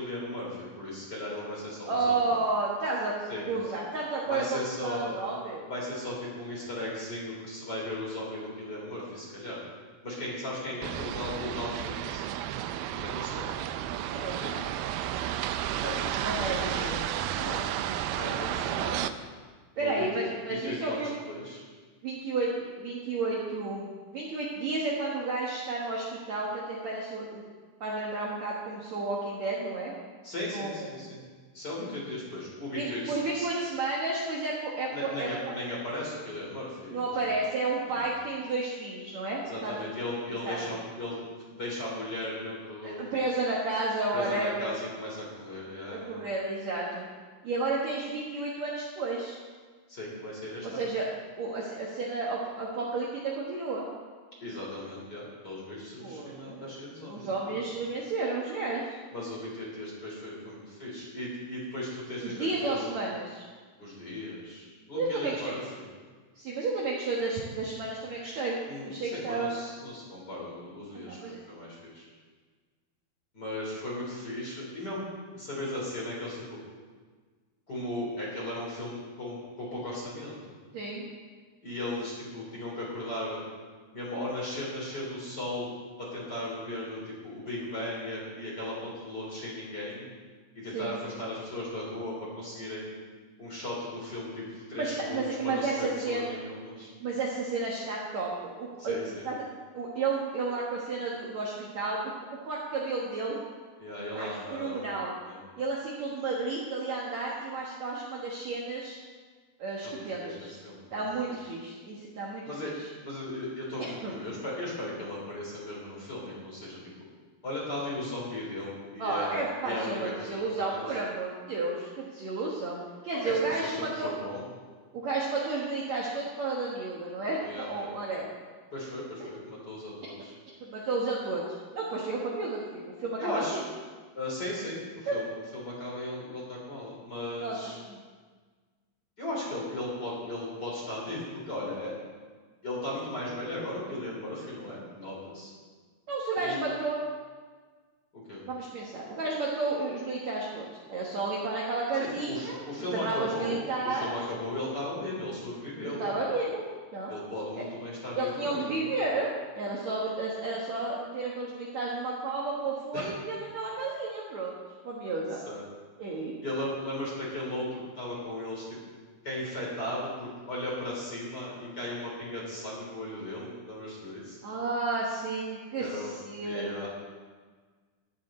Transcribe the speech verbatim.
problema, cioè por isso se calhar ele vai ser só um salto. Oh, estás a Sim, gozar. Tanta vai coisa ser que se fala do só, Robin. vai ser só tipo um easter eggzinho que se vai ver o zombie do Cillian Murphy, se calhar. Mas quem, sabes quem interpretou o Dawson? Eu não sei. Espera aí, mas, mas isso é o vinte e oito, vinte e oito, vinte e oito dias é quando o gajo está no hospital, que até parece, faz lembrar um bocado como sou o Walking Dead, não é? Sim, sim, sim, sim. São vinte e oito dias depois. O vinte e oito, depois vinte e oito semanas, depois é... é, nem, nem, é nem aparece o Cillian Murphy. Não aparece, é um pai que tem dois filhos, não é? Exatamente, ele, ele, deixa, ele deixa a mulher no, presa na casa, ou presa na casa e começa a correr. É. A correr, exato. E agora tens vinte e oito anos depois. Sim, vai ser este. Ou seja, a, a cena apocalíptica continua. Exatamente, é. Pelos vistos, está cheio de zombies. Os zombies venceram, os gajos. Mas o vinte e oito dias depois foi muito fixe. E, e depois tu tens... Os dias ou semanas? Os dias. O eu também gostei. Sim, mas eu também gostei das, das semanas, também gostei. Achei que estava... Não se, não se compara os dias, foi, foi mais fixe. Mas foi muito fixe. E mesmo saberes a cena, é que eles tipo... Como é que ele era um filme com, com pouco orçamento. Sim. E eles tipo, tinham que acordar mesmo ao nascer, nascer do sol para tentar ver tipo, o Big Bang e, e aquela ponte de Londres sem ninguém e tentar sim, afastar sim. as pessoas da rua para conseguirem um shot do filme tipo de três segundos. Mas, mas, essa cena, mas essa cena está top. O, sim, sim. O, ele, ele lá com a cena do, do hospital, o, o corte de cabelo dele yeah, ele é fenomenal. Ele assim todo magrito ali a andar, e eu acho que é uma das cenas uh, estupendas. Está muito fixe. Isso está muito mas fixe. É, mas eu, eu, tô, eu, espero, eu espero que ele apareça mesmo no filme, que não seja tipo, olha, está ali o zombie dele. Oh, é, é pá, é uma desilusão, por amor de Deus, que desilusão. Quer dizer, o gajo matou, o gajo matou os militares todos para da miúda, não é? Yeah. Oh, olha. Pois foi, pois foi, matou-os a todos. Matou-os a todos. Não, pois foi para a miúda, o filme acaba assim. Uh, sim, sim, o filme, o filme acaba e ele, ele está com ela, mas nossa. Eu acho que ele, ele, pode, ele pode estar vivo, porque olha, é, ele está muito mais velho agora que o Cillian Murphy, não é? Nota-se. Não, se o gajo matou. O quê? Vamos pensar, o gajo matou os militares todos, era só limpar naquela casinha, o, o filme acabou, os militares. O filme acabou, ele estava vivo, ele sobreviveu. Ele estava vivo, não? Ele pode muito é. bem estar vivo. Ele tinha de viver, era só, era só ter aqueles militares numa cova, pôr fogo e ter naquela casinha. Pronto, com a miúda. E lembras-te daquele outro que estava com eles, tipo, que é infectado, porque olha para cima e cai uma pinga de sangue no olho dele? Lembras-te disso? Ah, sim, que sim.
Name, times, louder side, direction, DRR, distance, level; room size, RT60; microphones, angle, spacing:
voice 1, 0.0-2.2 3.3-3.7 4.2-5.2 5.7-9.6 10.0-12.3 12.9-13.5 14.4-14.5 15.8-17.0 17.3-17.6 18.1-19.1 19.8-20.1 20.5-21.6 30.2-31.2 31.5-33.5 34.9-37.4 37.9-38.1 39.4-41.2 41.5-43.2 44.1-46.3 49.9-50.8 54.4-57.6 59.1-62.9 63.8-65.6 68.7-72.1 73.3-75.0 75.4-76.4 77.7-80.4 81.6-83.4 83.9-85.7 86.0-90.1 90.6-92.9 93.4-96.9 98.8-99.3 103.8-104.9 105.3-105.4 109.8-110.4 110.6-111.0 111.3-111.4 112.5-112.7 113.0-116.8 117.4-120.8 123.2-124.5 127.4-127.9 128.7-130.3 133.2-133.6 134.2-137.8 139.2-141.9 142.6-145.5 146.4-146.6 148.1-148.4 152.0-156.4 157.1-158.9 162.9-163.1 165.5-165.6 166.4-168.8 169.2-174.4 175.8-176.2 176.4-176.9, left 1 dB, 25° left, -5 dB, 3.5 m, -37 dB
voice 2, 1.9-3.1 3.5-5.6 14.1-14.7 16.2-16.7 19.8-21.2 22.0-23.9 24.1-27.4 27.8-29.9 30.5-30.9 32.7-35.5 36.9-39.8 40.4-40.6 42.8-44.7 45.9-47.0 47.4-49.4 50.6-51.1 51.4-53.9 56.0-56.7 57.0-59.0 62.2-63.4 64.9-65.5 66.4-68.6 68.9-69.6 70.9-71.4 80.7-81.1 90.7-91.0 94.7-96.3 97.0-99.4 99.7-102.1 102.4-103.4 104.1-105.1 105.6-109.0 109.6-110.5 110.9-112.7 113.8-114.1 119.0-124.1 124.9-128.4 129.2-129.3 130.6-131.4 131.7-133.6 135.1-135.2 137.4-138.0 146.1-147.0 148.5-152.6 152.9-154.1 155.8-157.1 157.6-157.7 158.1-164.6 164.8-165.4 166.0-166.4 174.4-176.9, right 3 dB, 60° right, -4 dB, 2.1 m, -32 dB
sound 1, 10.8-19.1, right 12 dB, 80° right, 2.2 m, -32 dB
14.0 x 11.5 x 4.3 m, 1.5 s
omnidirectional pair, 4.7 m